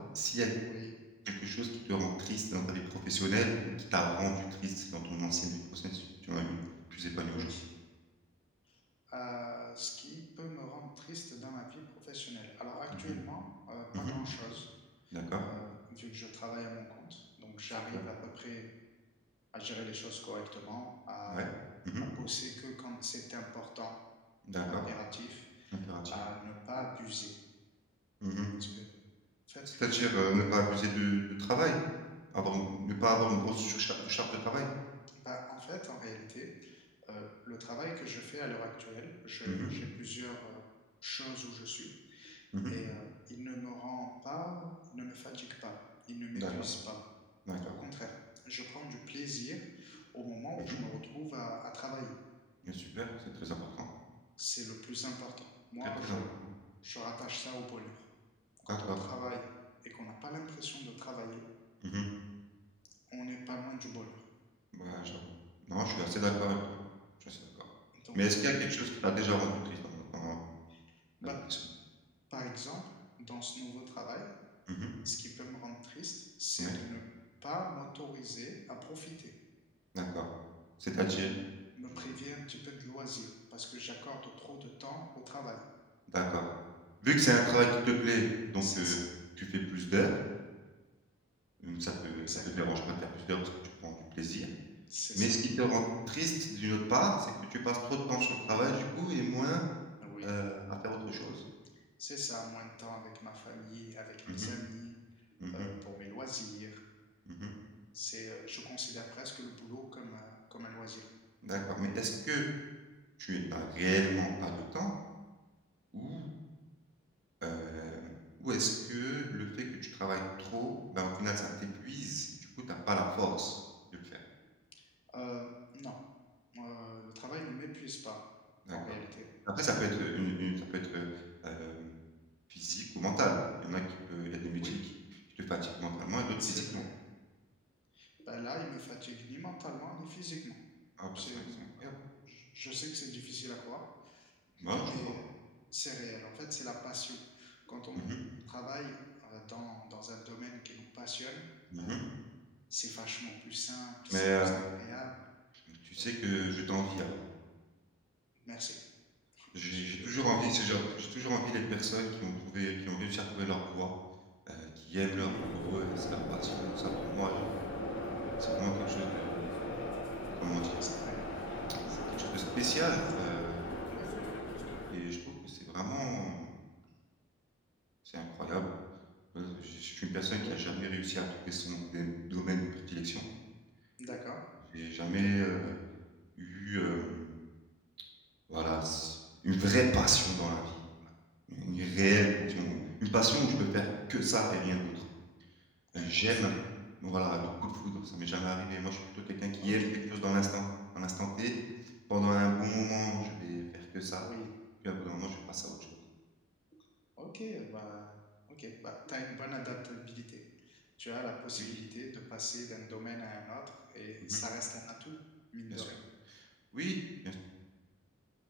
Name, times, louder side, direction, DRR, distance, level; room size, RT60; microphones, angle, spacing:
voice 1, 0.1-0.5 1.4-6.6 6.9-7.5 14.0-14.1 15.1-15.4 21.3-21.5 21.8-22.0 24.5-24.8 25.9-26.0 28.2-28.5 29.8-31.8 32.3-34.7 39.4-39.7 42.5-42.7 46.3-46.5 47.5-47.6 50.7-50.8 52.6-53.1 53.3-53.8 56.0-56.2 58.7-59.0 61.8-62.1 64.7-65.3 65.7-66.7 67.3-67.5 68.1-70.4 74.7-74.9 76.6-76.7 79.9-80.2 80.8-81.3 81.9-82.1 86.1-86.4 87.0-89.0 89.5-90.1 91.6-93.4 93.8-94.5 95.1-95.8 96.1-99.6 100.2-101.4 104.3-104.5 105.4-105.7 107.3-107.5 111.4-112.4 113.2-114.9 115.9-116.3 117.4-118.1 118.4-119.5 120.0-122.3 122.9-123.6 123.9-124.0 128.6-128.8 129.5-130.5 130.9-131.9 132.5-133.8 134.1-134.8 135.4-136.6 141.0-141.1 141.8-141.9 144.6-145.1 147.9-148.2 151.7-152.0 154.1-154.5 155.7-157.2 159.5-163.9 164.5-166.7 167.0-167.5 168.4-169.7 170.4-170.8 171.9-173.7 174.9-175.2 175.4-176.5 178.1-178.7 179.3-182.6 182.9-183.3 184.7-185.8 186.4-187.3 188.5-189.2 189.4-190.8 191.5-192.3 192.5-195.0 195.9-196.5 197.0-199.8 200.1-200.6 200.9-201.5 201.8-204.3 204.8-205.7 211.6-211.7 214.2-214.4 215.7-215.8 216.3-216.4 216.7-217.0 217.2-217.3, right 2 dB, 55° right, 1 dB, 1.3 m, -34 dB
voice 2, 0.6-1.0 7.3-7.6 8.7-8.8 9.1-14.7 15.1-18.6 19.5-21.5 22.0-23.9 24.7-27.3 28.6-29.1 29.5-30.1 33.3-33.6 35.1-40.7 41.0-45.7 46.1-47.0 47.7-48.1 48.4-52.1 54.4-56.4 56.8-58.0 58.7-59.5 59.8-61.4 63.1-64.2 67.9-68.6 69.2-69.3 70.7-71.4 72.3-74.3 75.0-77.0 77.4-79.3 81.2-81.4 81.8-85.6 88.6-89.0 92.2-92.6 94.9-95.4 100.0-100.3 102.0-106.8 107.9-111.1 124.8-126.0 126.5-128.2 128.7-129.3 134.5-134.8 136.4-136.9 137.9-140.6 141.1-141.7 142.3-145.2 145.7-148.2 148.5-151.5 151.8-152.1 152.7-154.5 154.8-155.1 156.0-156.1 158.4-158.8 159.3-160.3 165.2-165.5 170.9-171.2 173.0-173.1 173.9-174.3 180.4-180.6 184.0-184.4 185.2-185.3 191.9-192.2 195.9-196.6 199.6-199.9 204.2-204.5 207.2-208.2 208.5-215.2 215.5-216.0, left 2 dB, 30° left, 1 dB, 1.0 m, -44 dB
sound 1, 165.3-174.9, left 1 dB, 70° left, 1.0 m, -38 dB
8.0 x 5.2 x 6.2 m, 1.2 s
head